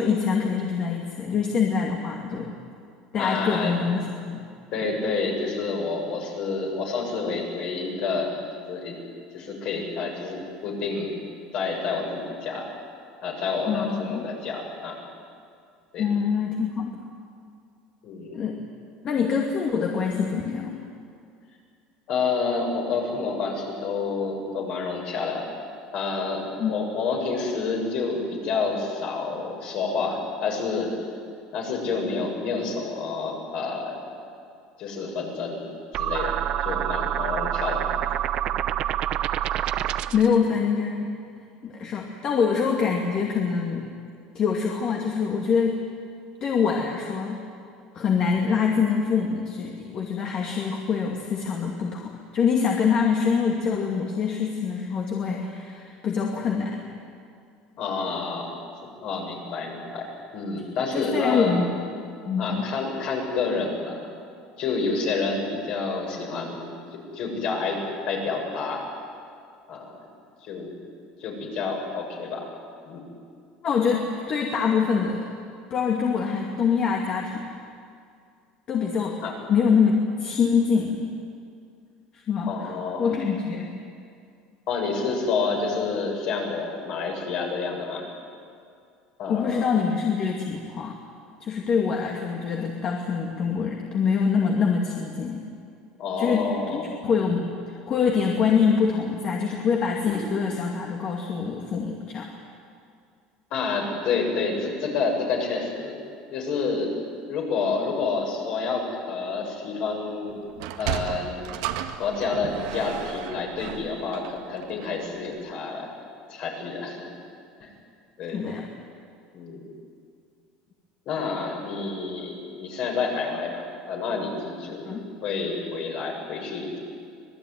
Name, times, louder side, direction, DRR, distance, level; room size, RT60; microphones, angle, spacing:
voice 1, 0.0-2.5 3.1-4.5 13.7-14.3 16.0-16.9 18.3-18.6 19.0-20.8 26.6-26.7 40.1-41.1 41.6-43.8 44.3-45.8 46.4-47.4 47.9-56.8 60.9-61.7 62.3-62.7 73.6-75.3 75.7-77.4 78.7-79.2 79.5-81.1 82.1-82.7 83.0-83.7 89.3-91.0 91.4-95.4 96.2-102.4 118.3-118.7 124.9-125.1, left 6 dB, 35° left, 0 dB, 2.5 m, -25 dB
voice 2, 3.2-3.7 4.7-8.3 8.7-9.0 9.3-11.2 11.5-12.7 13.2-15.0 15.9-16.0 18.0-18.4 22.1-25.5 25.9-30.9 31.5-34.0 34.8-35.7 35.9-37.9 40.2-40.3 57.8-58.5 59.0-61.7 62.4-64.0 64.6-68.8 69.7-70.0 70.4-70.7 71.2-72.4 72.9-73.0 79.2-79.3 82.5-83.1 84.7-88.1 89.2-89.7 96.0-96.8 99.4-99.5 100.0-100.2 103.5-106.0 106.3-106.9 107.3-110.5 110.8-111.4 112.0-115.9 116.3-117.1 117.6-117.7 118.2-118.4 119.3-119.7 121.1-126.8, left 4 dB, 55° left, 0 dB, 7.2 m, -29 dB
sound 1, 35.9-40.3, right 12 dB, 50° right, 0.8 m, -27 dB
Sliding door, 110.5-115.1, right 10 dB, 85° right, 1.9 m, -34 dB
25.5 x 20.0 x 9.6 m, 2.4 s
cardioid pair, 150°, 2 cm